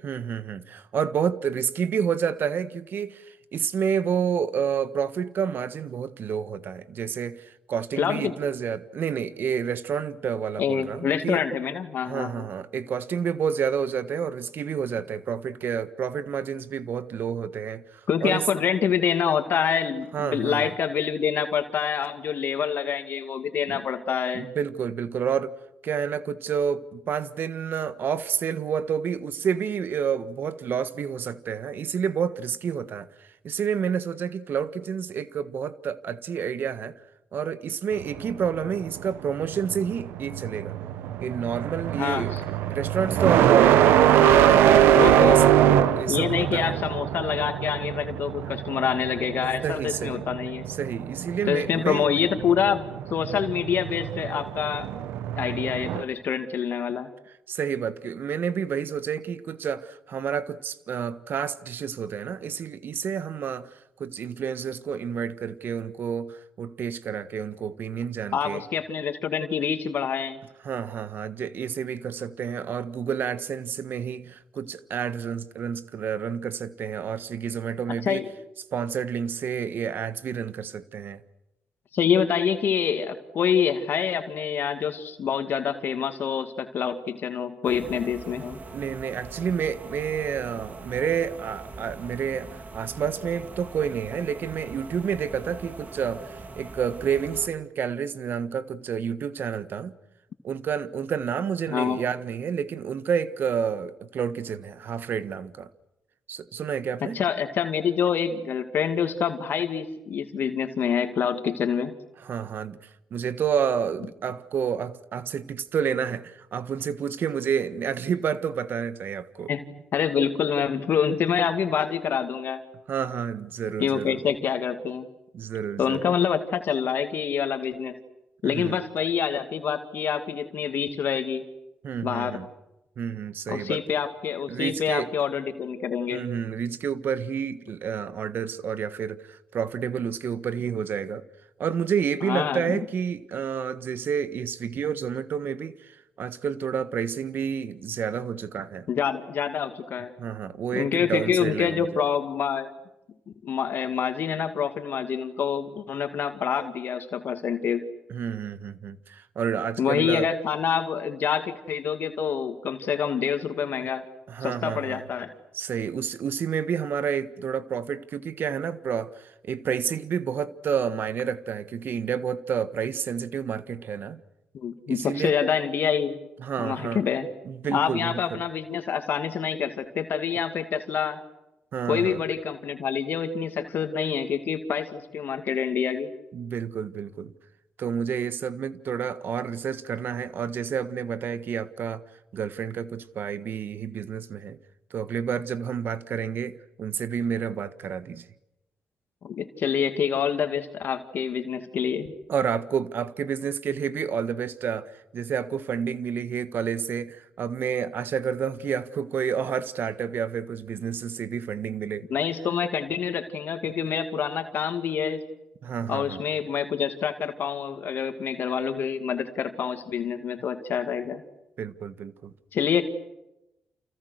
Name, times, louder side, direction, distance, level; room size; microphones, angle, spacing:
voice 1, 0.0-11.4 12.0-18.5 20.1-20.7 23.7-23.8 24.3-25.6 25.8-36.9 37.3-40.7 41.2-42.4 42.7-46.7 49.6-50.2 50.7-52.1 57.5-63.7 64.0-68.6 70.6-78.2 78.7-81.2 87.9-88.0 88.7-99.9 100.4-105.7 106.3-107.2 112.2-112.8 113.1-119.5 122.9-124.2 125.3-126.1 128.4-128.8 131.8-132.5 133.0-133.8 134.5-135.1 136.1-141.2 141.6-148.9 150.2-151.9 158.1-160.3 164.3-165.0 165.5-174.2 174.9-175.3 176.4-177.0 177.4-178.4 181.7-182.2 186.3-187.3 187.8-192.0 192.3-194.6 194.9-198.3 202.3-212.1 213.6-213.7 215.6-216.2 221.6-222.3, right 7 dB, 65° right, 1.5 m, -29 dB
voice 2, 8.0-8.3 10.6-12.5 18.1-24.5 42.0-42.4 44.2-44.6 44.9-45.4 46.1-50.7 51.5-54.9 55.4-57.1 68.3-70.4 78.0-78.3 81.9-88.6 101.7-102.0 107.0-111.9 119.5-122.6 123.8-125.1 125.8-127.9 128.4-131.4 132.0-132.4 133.5-136.2 142.2-142.8 148.9-150.1 150.7-152.7 153.4-157.8 159.8-164.1 164.4-165.3 174.5-176.2 176.6-177.3 177.7-181.2 181.9-186.1 199.2-202.1 212.1-215.2 215.9-221.2 222.5-222.8, left 7 dB, 65° left, 2.3 m, -26 dB
sound 1, 38.0-56.0, right 11 dB, 80° right, 1.1 m, -22 dB
sound 2, 87.6-97.5, right 3 dB, 50° right, 3.4 m, -42 dB
29.5 x 29.0 x 6.6 m
hypercardioid pair, 45°, 4 cm